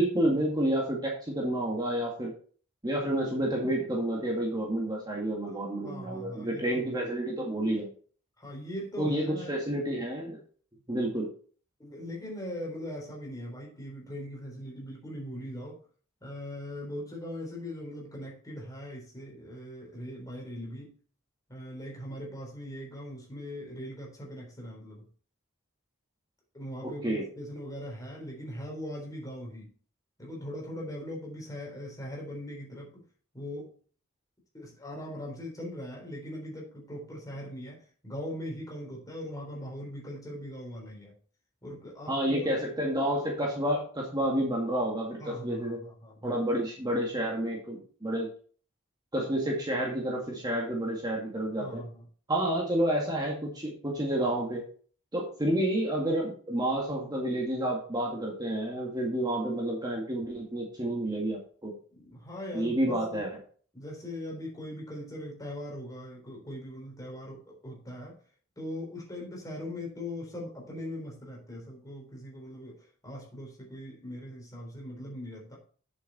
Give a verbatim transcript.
बिल्कुल, बिल्कुल या फिर टैक्सी करना होगा या फिर या फिर मैं सुबह तक वेट करूँगा कि भाई गवर्नमेंट बस आएगी और मैं गवर्नमेंट हाँ, में हाँ, जाऊँगा हाँ, क्योंकि ट्रेन की ये फैसिलिटी तो भूल ही जाओ। हाँ, ये तो तो ये कुछ है। फैसिलिटी हैं बिल्कुल। लेकिन अ, मतलब ऐसा भी नहीं है भाई कि ट्रेन की फैसिलिटी बिल्कुल ही भूल ही जाओ। अ, बहुत से गांव ऐसे भी है जो मतलब कनेक्टेड है इससे रे, बाय रेल भी। लाइक हमारे पास में ये एक गांव, उसमें रेल का अच्छा कनेक्शन है। मतलब वहाँ पे ओके, पुलिस स्टेशन वगैरह है, लेकिन है वो आज भी गांव ही। देखो थोड़ा थोड़ा डेवलप अभी शहर शहर बनने की तरफ वो आराम आराम से चल रहा है, लेकिन अभी तक प्रॉपर शहर नहीं है। गांव में ही काउंट होता है, और वहाँ का माहौल भी, कल्चर भी गांव वाला ही है। और हाँ, ये आप कह सकते हैं गाँव से कस्बा कस्बा अभी बन रहा होगा, फिर हाँ, हाँ, कस्बे हाँ, से हाँ, हाँ, थोड़ा बिल्कुल। बड़ी बड़े शहर में एक बड़े कस्बे से एक शहर की तरफ, फिर शहर से बड़े शहर की तरफ हाँ, जाते हाँ, हैं। हाँ, हाँ, हाँ, चलो ऐसा है कुछ कुछ जगहों पे। तो फिर भी अगर मास ऑफ द विलेजेस आप बात करते हैं, फिर भी वहाँ पे मतलब कनेक्टिविटी इतनी अच्छी नहीं मिलेगी आपको। हाँ यार, ये भी बस बात है। जैसे अभी कोई भी कल्चर त्योहार होगा, को, कोई भी मतलब त्योहार हो- होता है, तो उस टाइम पे शहरों में तो सब अपने में मस्त रहते हैं। सबको किसी को मतलब आस पड़ोस से कोई मेरे हिसाब से मतलब नहीं रहता।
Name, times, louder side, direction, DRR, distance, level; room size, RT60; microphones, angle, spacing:
voice 1, 0.0-2.3 2.8-7.9 9.0-10.4 10.9-11.3 26.8-27.3 42.1-45.8 46.2-48.3 49.1-51.8 52.3-54.6 55.1-61.7 62.5-63.3, right 1 dB, 20° right, -2 dB, 2.0 m, -29 dB
voice 2, 5.8-6.8 8.4-9.5 11.8-15.8 16.2-20.9 21.5-25.0 26.5-29.7 30.2-33.0 33.3-33.7 34.5-41.1 41.6-42.5 45.2-46.3 51.6-52.0 61.9-63.2 63.7-68.2 68.6-75.6, equal, 15° left, -2 dB, 3.9 m, -40 dB
8.4 x 7.4 x 4.3 m, 0.43 s
head